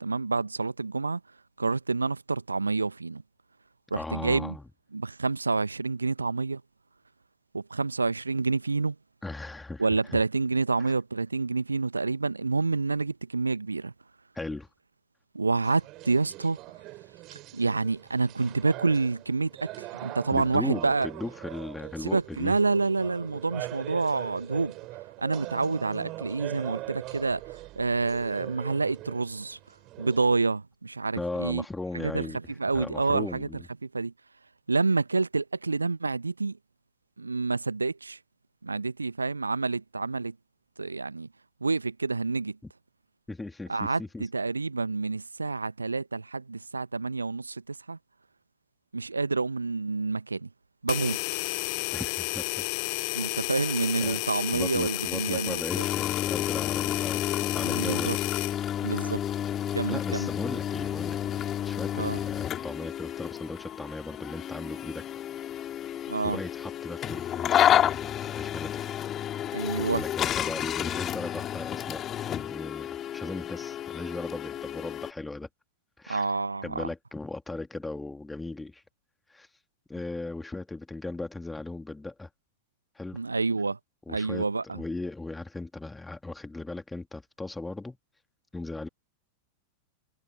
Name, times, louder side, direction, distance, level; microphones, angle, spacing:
voice 1, 0.0-1.2 1.6-3.2 3.9-4.5 4.9-6.6 7.5-8.9 9.8-13.9 15.3-16.6 17.5-21.1 22.0-24.7 25.2-27.4 27.8-29.6 30.0-31.6 31.9-32.3 32.6-33.5 33.8-34.1 34.7-36.6 37.2-38.2 38.6-40.3 40.8-41.3 41.6-42.6 43.7-48.0 48.9-50.5 50.8-51.4 53.1-55.9 57.6-58.2 58.8-59.2 59.7-60.3 62.0-62.2 66.1-66.4 69.5-70.0 76.1-76.9 83.1-83.8 84.1-84.8, right 3 dB, 80° right, 1.1 m, -28 dB
voice 2, 3.9-4.6 9.2-9.9 10.1-10.2 14.3-14.7 20.3-22.6 31.1-32.4 32.7-33.7 42.6-42.7 43.3-44.2 51.8-52.6 54.0-54.2 54.5-57.2 57.5-58.2 59.9-65.0 66.2-68.9 69.7-75.5 76.0-76.3 76.6-78.8 79.3-79.5 79.9-82.3 82.9-83.2 84.1-88.0 88.5-88.9, left 2 dB, 10° left, 3.1 m, -37 dB
Interior Salão de Jogos, 15.6-30.3, right 19 dB, 40° right, 3.5 m, -42 dB
sound 1, 50.9-58.6, left 34 dB, 45° left, 0.6 m, -32 dB
sound 2, 55.7-75.1, left 11 dB, 30° left, 3.5 m, -30 dB
figure-of-eight pair, 90°, 0 cm